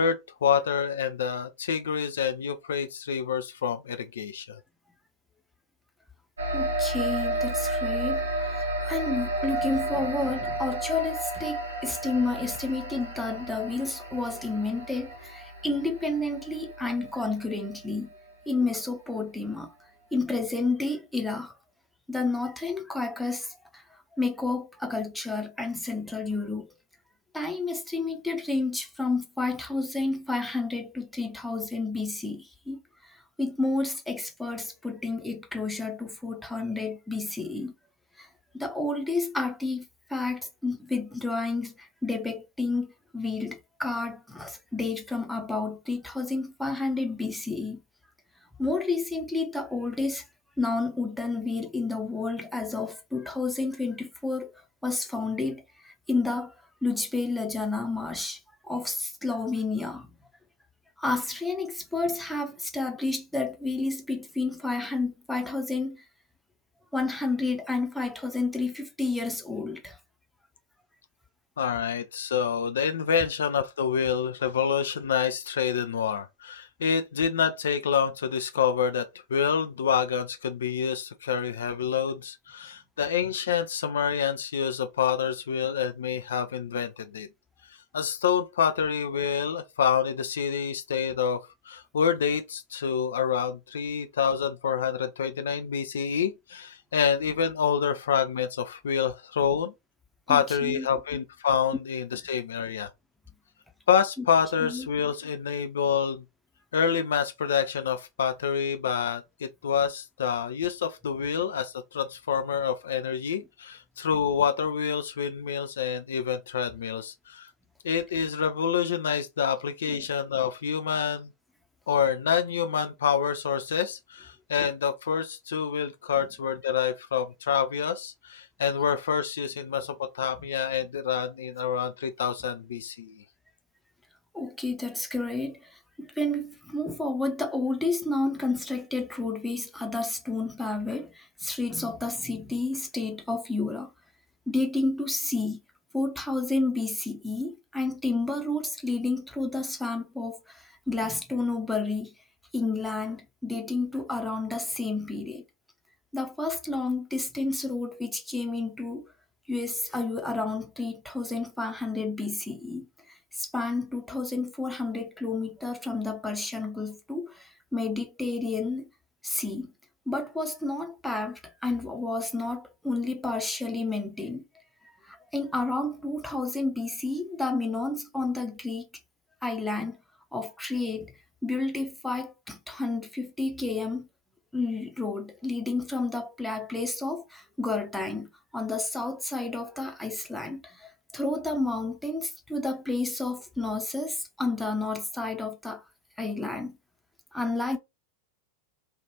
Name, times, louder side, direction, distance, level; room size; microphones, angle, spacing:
voice 1, 0.0-4.6 71.6-87.3 87.9-91.4 91.7-99.7 100.3-102.9 103.9-106.2 106.7-117.5 117.8-121.3 121.9-133.1, left 7 dB, 65° left, 0.3 m, -27 dB
sound 1, 6.4-18.2, right 1 dB, 75° right, 0.8 m, -32 dB
voice 2, 6.5-18.1 18.5-21.5 22.1-26.7 27.3-37.7 38.2-38.3 38.5-47.8 48.6-50.3 50.6-56.5 56.8-60.1 61.0-66.0 66.9-70.0 100.3-100.9 104.2-104.3 104.6-104.9 119.9-120.1 126.2-126.3 134.3-143.9 144.5-145.6 145.9-152.1 152.5-155.4 156.1-159.1 159.5-168.9 169.2-169.7 170.1-174.4 175.0-178.8 179.4-180.0 180.3-181.1 181.4-184.1 184.5-195.8 196.2-196.8 197.3-197.8, left 3 dB, 5° left, 0.8 m, -31 dB
3.2 x 2.4 x 2.9 m
figure-of-eight pair, 90°, 0 cm